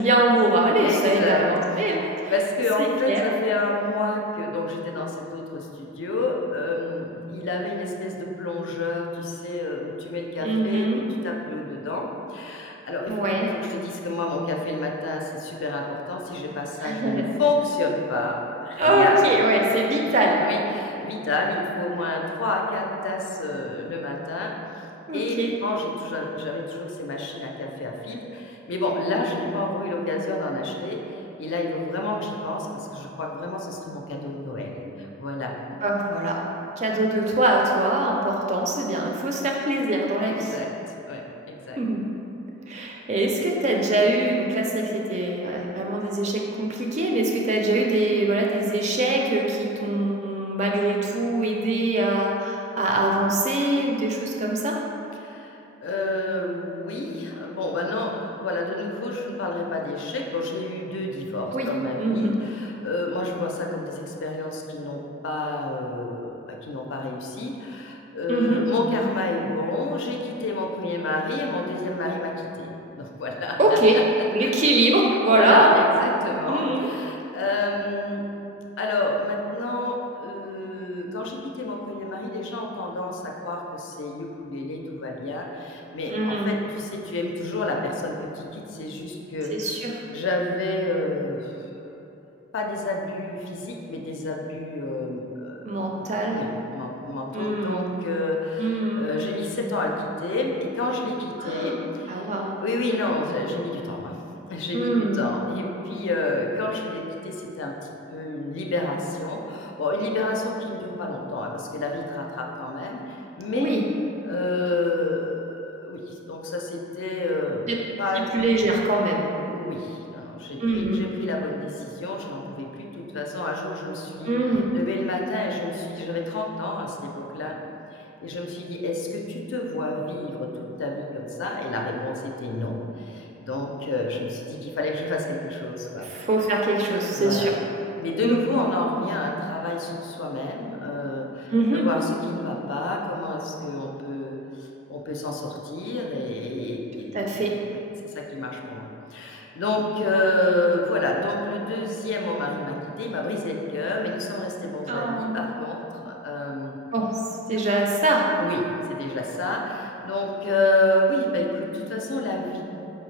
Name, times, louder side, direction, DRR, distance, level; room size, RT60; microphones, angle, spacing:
voice 1, 0.0-2.3 2.8-3.2 10.4-11.0 13.1-13.5 16.8-17.2 18.8-20.4 25.1-25.5 35.8-36.4 36.8-40.5 41.8-42.0 42.7-54.8 61.5-61.7 62.0-62.3 68.3-68.6 73.6-74.0 74.3-75.8 76.5-76.9 86.1-86.5 89.5-89.9 95.6-96.4 97.3-97.9 98.6-99.1 101.4-101.8 102.1-102.5 104.7-105.2 113.5-113.8 117.7-117.8 118.3-119.3 120.6-121.0 124.3-124.6 136.0-137.5 138.2-138.4 141.5-141.8 147.1-147.5 154.9-155.3 156.9-157.1 157.5-158.2, right 1 dB, 35° right, 0 dB, 0.4 m, -23 dB
voice 2, 0.8-1.8 2.3-19.2 19.7-19.8 20.4-24.9 25.1-25.3 25.6-35.5 40.2-40.7 41.1-41.8 55.2-74.5 75.3-78.2 78.8-89.7 90.1-91.5 92.5-102.3 102.6-104.2 104.5-107.8 108.1-113.7 114.2-116.0 116.3-117.7 118.0-118.3 119.5-124.3 124.7-127.6 127.9-136.1 137.1-137.5 138.0-156.8 158.4-162.6, left 2 dB, 75° left, 1 dB, 0.4 m, -29 dB
4.6 x 2.8 x 3.1 m, 2.9 s
head